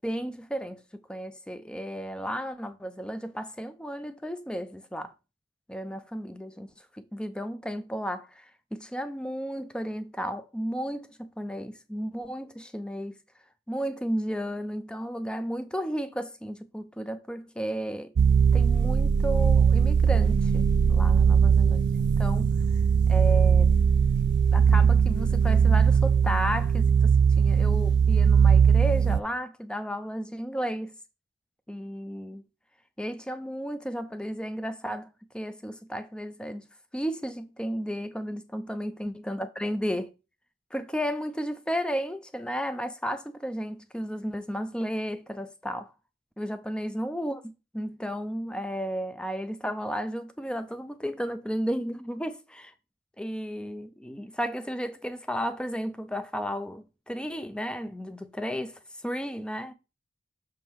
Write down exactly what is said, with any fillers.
bem diferente de conhecer. Eh, lá na Nova Zelândia, eu passei um ano e dois meses lá. Eu e minha família, a gente fi- viveu um tempo lá. E tinha muito oriental, muito japonês, muito chinês, muito indiano. Então, é um lugar muito rico, assim, de cultura, porque tem muito imigrante lá na Nova Zelândia. Então, é, acaba que você conhece vários sotaques. Então, você tinha, eu ia numa igreja lá que dava aulas de inglês. E, e aí tinha muito japonês. E é engraçado porque assim, o sotaque deles é difícil de entender quando eles estão também tentando aprender. Porque é muito diferente, né? É mais fácil pra gente que usa as mesmas letras e tal. E o japonês não usa. Então, é, aí eles estavam lá junto comigo, lá todo mundo tentando aprender inglês. E, e- só que assim, o jeito que eles falavam, por exemplo, para falar o three, né, do, do três, three, né?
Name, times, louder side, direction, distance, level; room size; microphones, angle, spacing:
voice 1, 0.0-5.1 5.7-13.1 13.7-18.1 18.5-21.8 22.2-22.5 23.1-23.7 24.5-30.9 31.7-32.4 33.0-36.7 36.9-40.1 40.7-45.9 46.4-47.4 47.7-52.7 53.2-59.7, equal, 5° left, 0.4 m, -33 dB
sound 1, 18.2-29.2, right 6 dB, 70° right, 0.3 m, -20 dB
6.3 x 3.7 x 4.6 m
head